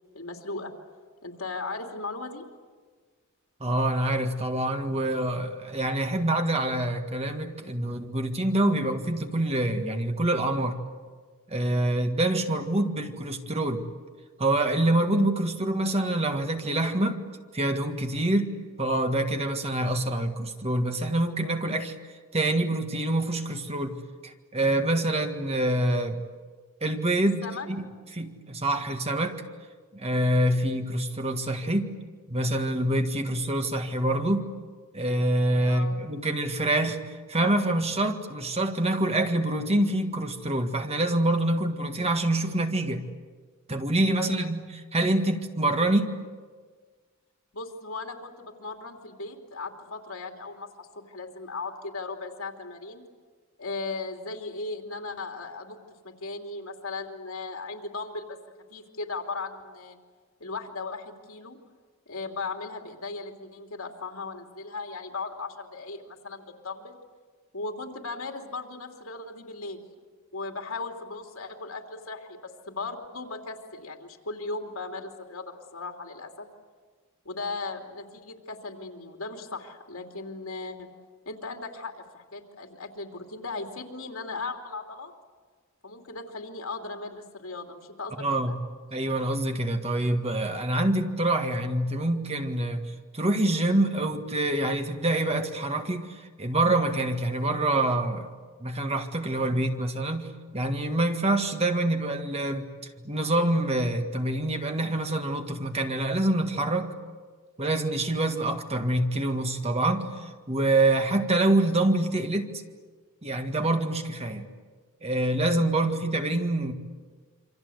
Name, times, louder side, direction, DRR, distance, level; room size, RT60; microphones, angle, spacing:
voice 1, 0.1-0.7 1.2-2.4 27.4-27.7 30.5-30.7 35.6-36.0 44.2-44.5 47.5-53.0 53.6-55.8 56.0-58.4 58.7-60.0 60.4-61.6 62.1-67.0 67.5-69.8 70.3-76.5 77.2-80.9 81.2-85.1 85.8-88.6, left 3 dB, 80° left, 3 dB, 3.0 m, -37 dB
voice 2, 3.6-10.8 11.5-13.8 14.4-17.2 17.5-18.5 18.8-22.0 22.3-24.0 24.2-26.2 26.8-27.8 28.1-29.4 29.9-31.9 32.3-34.5 34.9-43.0 43.7-44.6 44.9-46.1 88.2-88.6 88.9-92.8 93.1-96.1 96.4-98.3 98.6-102.7 103.0-106.9 107.6-110.1 110.5-112.5 113.2-114.5 115.0-116.7, right 1 dB, 30° right, 6 dB, 1.8 m, -26 dB
27.5 x 25.0 x 8.0 m, 1.5 s
head